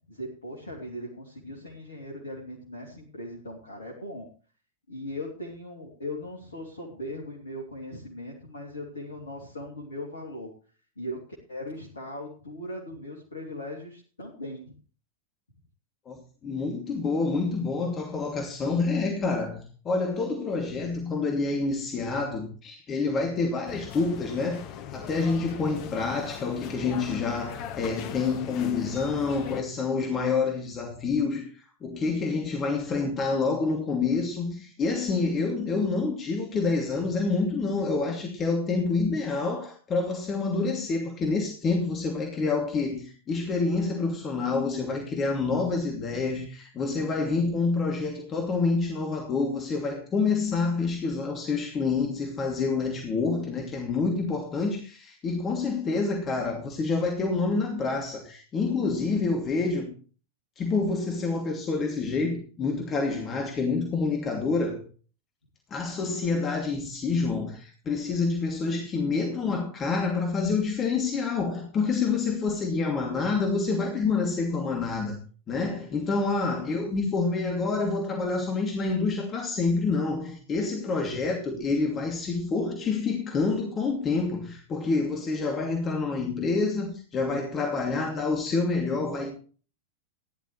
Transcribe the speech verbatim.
dizer, poxa vida, ele conseguiu ser engenheiro de alimentos nessa empresa, então o cara é bom. E eu tenho, eu não sou soberbo em meu conhecimento, mas eu tenho noção do meu valor. E eu quero estar à altura dos meus privilégios também. Muito bom, muito boa a tua colocação. É, cara, olha, todo projeto, quando ele é iniciado, ele vai ter várias dúvidas, né? Até a gente pôr em prática o que, que a gente já é, tem como visão, quais são os maiores desafios, o que, que a gente vai enfrentar logo no começo. E assim, eu, eu não digo que dez anos é muito, não. Eu acho que é o tempo ideal para você amadurecer, porque nesse tempo você vai criar o quê? Experiência profissional, você vai criar novas ideias, você vai vir com um projeto totalmente inovador, você vai começar a pesquisar os seus clientes e fazer o network, né, que é muito importante, e com certeza, cara, você já vai ter um nome na praça. Inclusive, eu vejo que por você ser uma pessoa desse jeito, muito carismática e muito comunicadora, a sociedade em si, João, precisa de pessoas que metam a cara para fazer o diferencial. Porque se você for seguir a manada, você vai permanecer com a manada, né? Então, ah, eu me formei agora, eu vou trabalhar somente na indústria para sempre. Não. Esse projeto, ele vai se fortificando com o tempo, porque você já vai entrar numa empresa, já vai trabalhar, dar o seu melhor, vai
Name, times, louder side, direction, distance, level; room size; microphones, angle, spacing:
voice 1, 0.1-4.2 4.9-10.5 11.0-11.2 11.5-14.7, left 1 dB, 75° left, 3.0 m, -39 dB
voice 2, 16.1-24.6 24.9-59.9 60.6-64.8 65.7-75.2 75.5-89.4, left 4 dB, 25° left, 2.7 m, -27 dB
sound 1, 23.7-29.6, left 9 dB, 40° left, 1.3 m, -40 dB
16.0 x 11.0 x 3.2 m
figure-of-eight pair, 90°, 0 cm